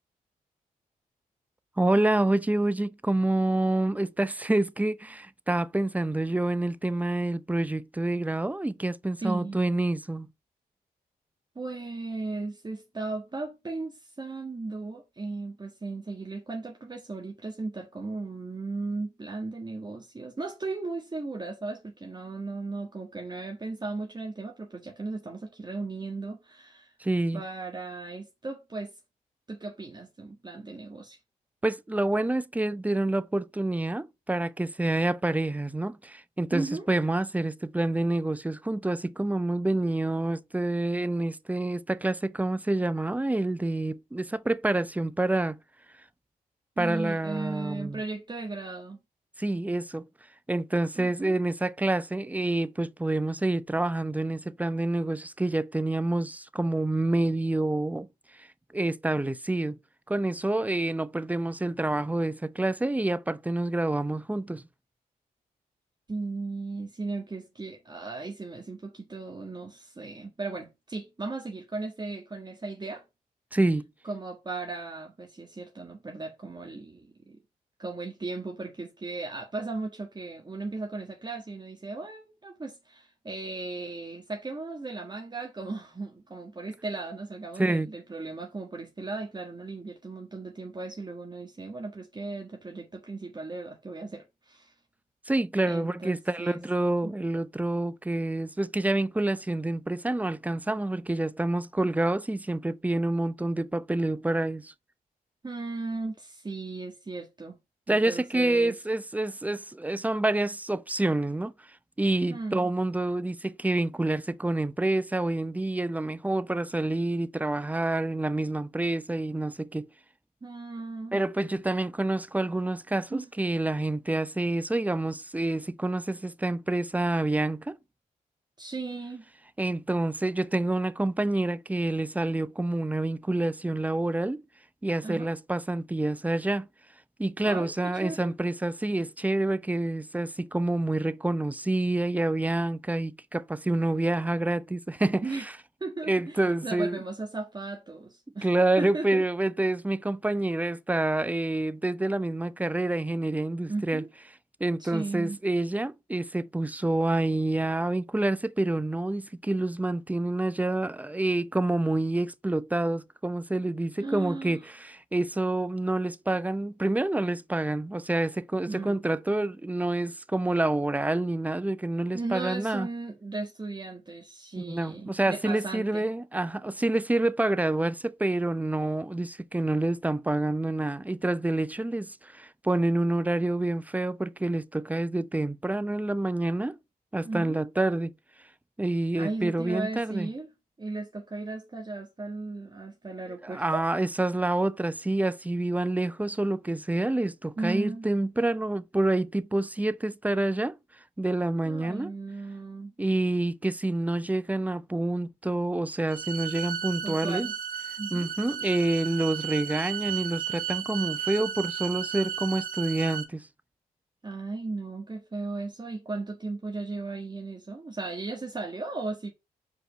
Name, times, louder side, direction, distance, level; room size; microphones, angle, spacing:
voice 1, 1.8-10.3 27.0-27.4 31.6-45.6 46.8-48.0 49.4-50.0 50.5-58.1 58.4-58.5 58.7-59.8 60.1-64.6 73.5-73.9 87.6-87.9 95.3-104.7 107.9-111.5 112.0-119.9 121.1-127.8 129.6-134.4 134.8-136.7 137.2-145.5 146.1-147.0 148.4-154.0 154.6-172.9 174.6-186.8 187.1-188.1 188.8-190.3 193.4-200.7 201.2-202.1 203.0-207.5 208.1-213.5, right 2 dB, 10° right, 0.6 m, -27 dB
voice 2, 9.2-9.6 11.5-26.9 27.3-28.9 29.5-31.2 36.5-36.9 46.8-49.0 50.9-51.4 66.1-73.0 74.0-77.4 77.8-94.7 95.6-96.6 97.0-97.3 105.4-107.6 107.9-108.8 112.3-112.7 120.4-121.2 123.1-123.3 128.6-129.3 135.0-135.3 137.4-138.3 145.2-145.4 145.8-148.5 148.8-149.3 153.7-154.1 154.8-155.4 164.0-164.6 168.7-169.0 172.1-176.0 187.2-187.6 189.1-190.5 190.8-193.8 197.6-198.1 201.6-202.9 207.0-207.5 208.0-208.3 214.2-219.3, right 3 dB, 25° right, 1.6 m, -36 dB
sound 1, 206.1-213.2, right 9 dB, 65° right, 1.5 m, -34 dB
5.1 x 4.6 x 6.2 m
cardioid pair, 70°, 16 cm